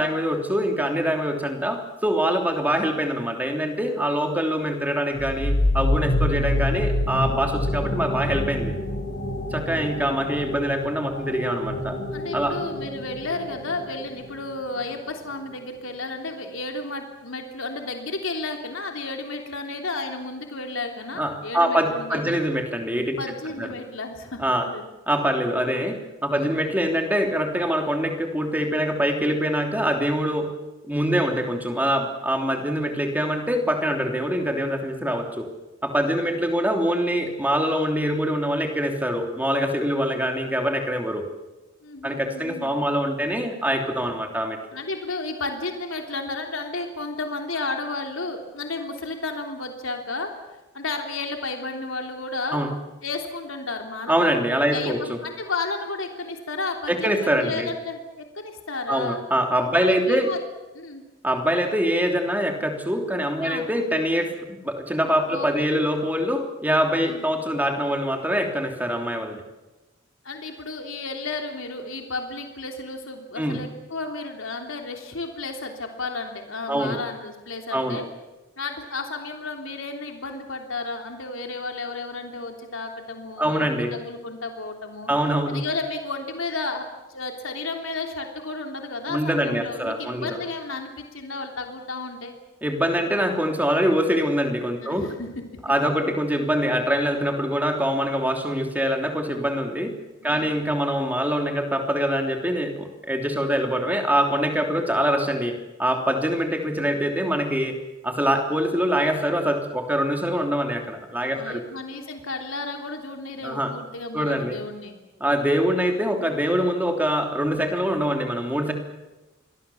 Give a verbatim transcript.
Language వచ్చు, ఇంకా అన్ని లాంగ్వేజ్ వచ్చంట. సో వాళ్ళు మాకు బాగా హెల్ప్ అయిందనమాట. ఏంటంటే ఆ లోకల్లో మేము తిరగడానికి కానీ, ఆ ఊరిని ఎక్స్ప్లోర్ చేయడానికి కానీ ఆ భాష వచ్చు కాబట్టి మాకు బాగా హెల్ప్ అయింది. చక్కగా ఇంకా మాకు ఏ ఇబ్బంది లేకుండా మొత్తం తిరిగామనమాట. అంటే అలా ఇప్పుడు మీరు వెళ్లారు కదా! వెళ్ళింది ఇప్పుడు అయ్యప్ప స్వామి దగ్గరికెళ్ళాలంటే వె ఏడు మట్ మెట్లు అంటే దగ్గరికెళ్ళాకనా? అది ఏడు మెట్లనేది ఆయన ముందుకు వెళ్ళాకనా? ఆ! ఆ! ఏడు పద్ మెట్లు ముందుకు పద్దెనిమిది మెట్లండి. పద్దెనిమిది పద్దెనిమిది మెట్లా? ఆ! సారీ. ఆ! పర్లేదు. అదే. ఆ పద్దెనిమిది మెట్లు ఏంటంటే కరెక్ట్‌గా మన కొండెక్కి పూర్తి అయిపోయినాక పైకెళ్ళిపోయినాక ఆ దేవుడు ముందే ఉంటాయి కొంచెం. ఆహ్, ఆ పద్దెనిమిది మెట్లు ఎక్కామంటే పక్కనే ఉంటాడు దేవుడు. ఇంకా దేవుని దర్శనం చేసుకొని రావచ్చు. ఆ పద్దెనిమిది మెట్లు కూడా ఓన్లీ మాలలో ఉండి ఇరుముడి ఉన్న వాళ్ళని ఎక్కనిస్తారు. మామూలుగా సివిల్ వాళ్ళని గాని ఇంకెవరిని ఎక్కనివ్వరు. కానీ హుహు. ఖచ్చితంగా స్వామి మాల ఉంటేనే ఆ ఎక్కుతాం అనమాట ఆ మెట్లు. అంటే ఇప్పుడు ఈ పద్దెనిమిది మెట్లన్నారంటే అంటే కొంతమంది ఆడవాళ్ళు అంటే ముసలితనం వచ్చాక అంటే అరవై ఏళ్ళు పైబడిన వాళ్ళు గూడా అవును. చేసుకుంటుంటారు మాల. అవునండి. అలా అయ్యప్ప చేసుకోవచ్చు. అంటే వాళ్ళని కూడా ఎక్కనిస్తారా ఆ పద్దెనిమిది మెట్లు? ఎక్కనిస్తారండి. లేదంటే ఎక్కనిస్తారా? అవును. ఆ! అబ్బాయిలైతే ఏమో హ్మ్. అబ్బాయిలైతే ఏ ఏజ్ అన్నా ఎక్కచ్చు. కానీ ఆ! అమ్మాయిలైతే పది ఇయర్స్ బ చిన్న పాపలు పది ఓకే. ఏళ్ల లోపు వాళ్ళు, యాభై సంవత్సరాలు దాటిన వాళ్ళు మాత్రమే ఎక్కనిస్తారు అమ్మాయి వాళ్ళని. అంటే ఇప్పుడు ఈ ఎళ్లారు మీరు. ఈ పబ్లిక్ ప్లేసులు సు హ్మ్. అసలెక్కువ మీరు డ అంటే రష్ ప్లేస్ అది చెప్పాలంటే. ఆ! అవును. మారాన్ ప్లేస్ అంటే అవును. నాటి ఆ సమయంలో మీరేమైనా ఇబ్బంది పడ్డారా? అంటే వేరే వాళ్ళు ఎవరెవరంటే వచ్చి తాకటము, అవునండి. మీకు తగులుకుంటా పోవటము. అది అవునవును. కాక మీకు ఒంటి మీద చ శరీరం మీద షర్ట్ కూడా ఉండదు కదా! ఆ ఉండదండి సమయంలో. అస్సల. మీకు ఉండదు. ఇబ్బందిగా ఏమైనా అనిపిచ్చిందా వాళ్ళు తగులుతా ఉంటే? ఇబ్బందంటే నాకు కొంచెం ఆల్రెడీ ఓసీడీ ఉందండి కొంచెం. అదొకటి కొంచెం ఇబ్బంది. ఆ ట్రైన్‌లో ఎళ్తున్నప్పుడు కూడా కామన్‌గా వాష్‌రూమ్ యూజ్ చేయాలన్నా కొంచెం ఇబ్బందుంది. కానీ ఇంకా మనం మాల్‌లో ఉన్నాం కదా! తప్పదు కదా! అని చెప్పి నేను అడ్జస్ట్ అవుతా ఎళ్ళిపోవడమే. ఆ కొండెక్కేప్పుడు చాలా రష్ అండి. ఆ పద్దెనిమిది మెట్లు ఎక్కించినట్టయితే మనకి అసల పోలీసులు లాగేస్తారు. అసలు ఒక్క రెండు నిమిషాలు కూడా ఉండమండి అక్కడ. ఆ! లాగేస్తారు. కనీసం కళ్ళారా కూడా చూడనీయరేమో ఆహా! పూర్తిగా మాల చూడరండి. దేవుడిని. ఆ దేవుడినైతే ఒక దేవుడి ముందు ఒక రెండు సెకన్లు కూడా ఉండమండి మనం. మూడు సెక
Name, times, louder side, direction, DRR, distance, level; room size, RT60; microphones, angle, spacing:
voice 1, 0.0-8.8 9.5-12.0 12.3-12.5 21.1-23.2 23.6-23.7 24.4-24.7 25.1-30.5 30.9-35.4 35.8-41.2 42.0-44.6 52.5-52.7 54.1-55.2 56.9-57.7 58.9-60.3 61.2-69.4 73.4-73.6 76.7-77.0 77.7-78.0 83.4-83.9 85.1-85.6 89.1-90.4 92.6-95.0 95.6-99.9 100.2-107.8 108.0-111.6 113.4-113.7 114.1-114.6 115.2-118.7, equal, 10° right, 4 dB, 3.1 m, -24 dB
sound 1, 5.1-14.5, left 1 dB, 60° left, 5.8 m, -27 dB
voice 2, 12.1-22.4 23.2-24.8 26.3-26.5 41.8-42.7 44.0-44.1 44.7-50.3 50.7-52.6 53.0-54.2 54.7-58.0 58.3-59.2 59.9-60.4 60.7-61.0 63.4-63.7 65.3-65.7 67.0-67.2 70.2-78.0 78.6-85.1 85.5-92.3 94.8-95.4 100.2-100.5 111.3-114.9, left 3 dB, 80° left, 4 dB, 3.2 m, -32 dB
28.0 x 22.0 x 7.2 m, 1.1 s
head